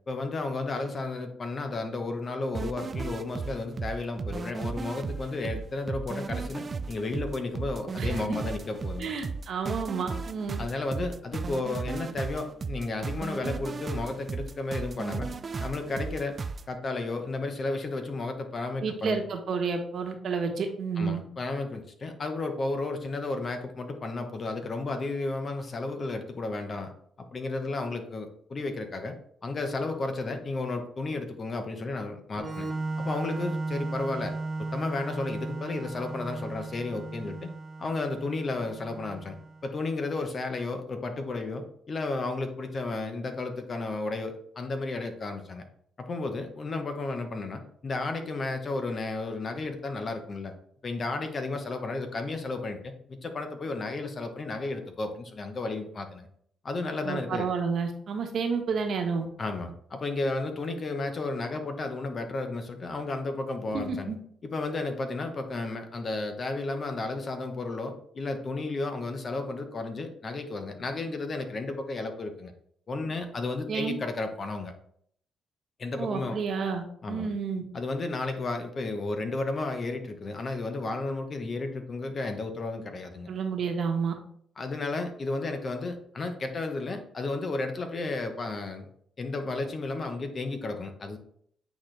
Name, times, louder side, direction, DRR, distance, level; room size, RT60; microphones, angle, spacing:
voice 1, 0.1-9.1 10.6-15.3 15.6-16.4 16.7-19.2 21.0-26.9 27.3-29.1 29.4-32.7 33.0-34.4 34.7-37.5 37.8-39.4 39.6-45.6 46.1-50.5 50.8-52.9 53.2-56.3 56.6-57.5 59.4-64.1 64.4-72.5 72.9-74.7 75.8-76.4 77.0-77.3 77.7-83.3 84.6-88.9 89.2-91.2, left 3 dB, 40° left, 6 dB, 1.1 m, -33 dB
sound 1, 2.5-16.7, right 4 dB, 35° right, 0.3 m, -35 dB
voice 2, 8.0-8.4 9.0-10.6 18.8-21.2 57.0-59.3 63.7-64.2 73.7-74.0 76.0-77.6 83.3-84.1, right 5 dB, 60° right, 3 dB, 1.3 m, -30 dB
Organ, 32.3-39.9, right 2 dB, 15° right, 1.5 m, -36 dB
8.5 x 4.3 x 3.3 m, 0.65 s
cardioid pair, 90°, 0 cm